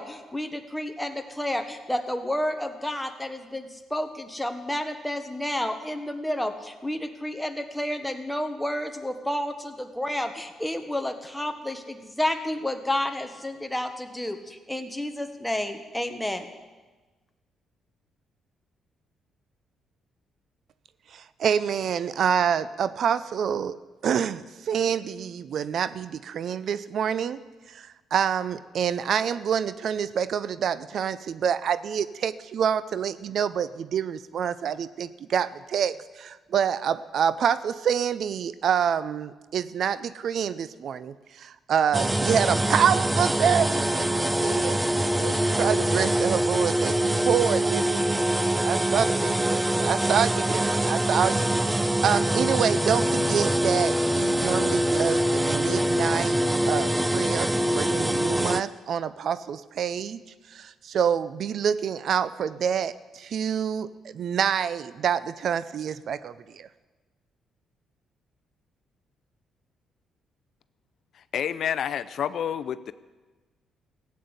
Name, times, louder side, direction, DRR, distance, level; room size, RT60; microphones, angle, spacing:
voice 1, 0.0-16.5, left 1 dB, 5° left, 6 dB, 1.3 m, -30 dB
voice 2, 21.1-23.8 24.0-27.4 27.7-44.8 45.2-56.4 56.7-60.2 60.5-66.7, right 8 dB, 60° right, 16 dB, 0.5 m, -27 dB
sound 1, 41.9-58.6, right 1 dB, 10° right, 0.5 m, -24 dB
voice 3, 71.3-72.9, left 9 dB, 65° left, 15 dB, 0.5 m, -28 dB
15.0 x 8.5 x 8.0 m, 1.3 s
cardioid pair, 90°, 0 cm